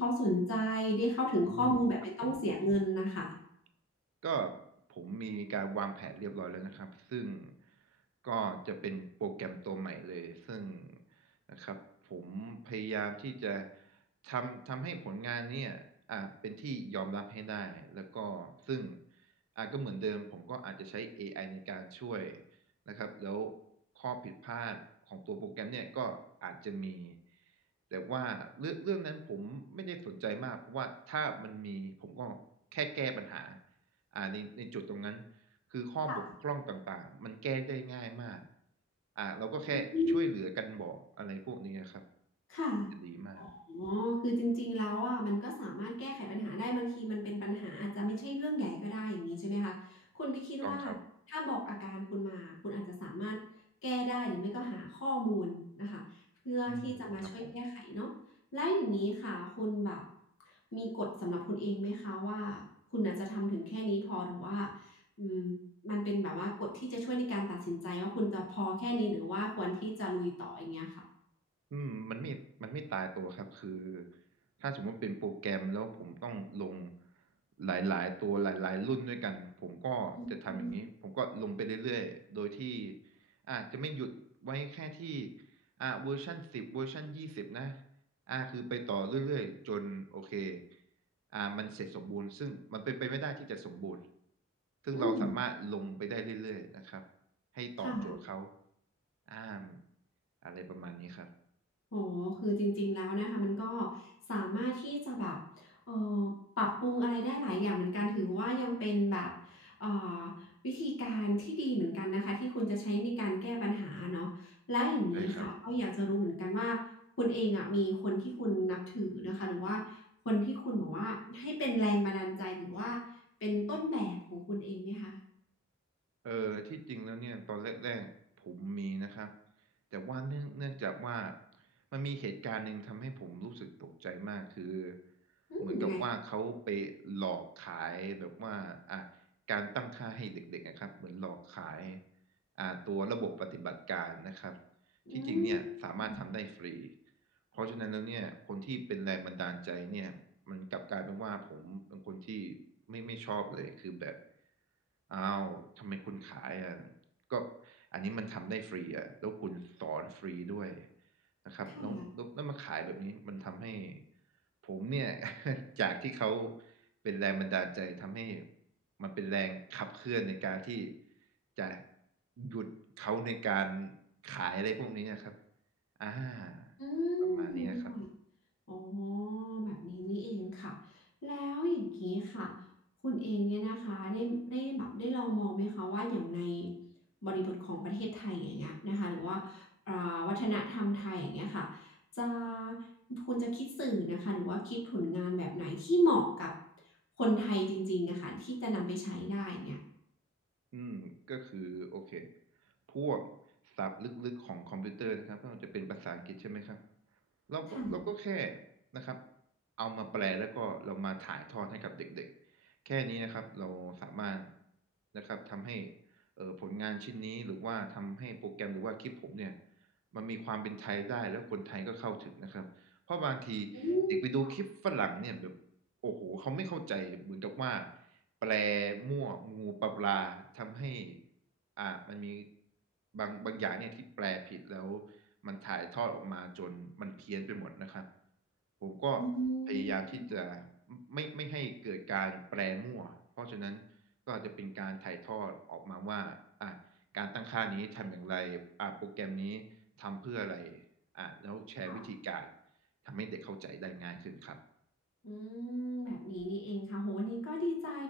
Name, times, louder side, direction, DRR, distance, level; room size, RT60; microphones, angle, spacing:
voice 1, 0.0-3.3 36.1-36.2 39.9-40.4 42.5-42.9 43.4-49.7 50.1-50.9 51.3-53.4 53.8-56.0 56.4-58.1 58.5-60.0 60.7-62.6 62.9-64.7 65.2-65.5 65.8-70.9 80.2-80.7 94.9-95.3 97.8-98.1 101.9-103.9 104.3-105.4 105.9-110.3 110.6-114.3 114.7-116.8 117.2-120.0 120.2-123.0 123.4-125.2 135.5-136.0 145.1-145.6 146.0-146.2 161.7-162.0 176.8-178.1 178.7-180.8 181.2-182.5 183.0-186.7 187.2-191.9 192.2-192.8 193.1-196.5 197.2-199.8 207.7-207.9 223.7-224.2 239.2-239.9 251.8-252.0 255.2-258.0, equal, 70° left, -2 dB, 0.7 m, -34 dB
voice 2, 1.4-1.9 2.2-2.4 4.2-4.5 4.9-7.5 8.2-10.9 11.5-11.8 12.1-13.7 14.2-15.8 16.1-18.9 19.6-22.4 22.9-23.5 24.0-24.8 25.1-27.2 27.9-32.4 32.7-33.6 34.1-35.2 35.7-38.5 39.2-42.0 42.9-43.4 50.6-51.0 56.7-57.6 71.7-74.0 74.6-76.9 77.6-82.9 83.5-84.1 84.4-85.3 85.8-87.8 88.3-90.6 91.3-94.0 94.8-97.0 97.5-98.5 99.3-99.8 100.4-101.3 115.1-115.5 126.2-128.1 128.4-129.3 129.9-131.4 131.9-135.0 135.6-139.0 139.5-142.0 142.6-144.5 145.1-146.9 147.5-150.2 150.5-152.6 152.9-154.2 155.1-156.9 157.3-160.9 161.4-164.0 164.6-166.5 167.0-168.4 169.0-170.9 171.6-171.8 172.4-172.7 173.0-173.9 174.2-175.3 176.0-176.6 177.2-177.9 200.7-202.3 202.9-203.3 203.8-206.8 207.5-208.6 208.9-209.2 209.8-212.3 212.9-214.5 215.1-215.9 216.4-219.5 220.1-222.7 223.1-223.8 224.1-225.5 226.0-227.9 228.4-231.2 231.8-232.4 233.1-235.0 235.4-238.0 238.8-239.2 239.7-243.8 244.3-246.3 246.6-246.8 247.1-249.6 250.0-250.8 251.1-252.5 253.1-254.6, right 5 dB, 90° right, 8 dB, 0.3 m, -38 dB
5.0 x 2.3 x 2.5 m, 0.70 s
head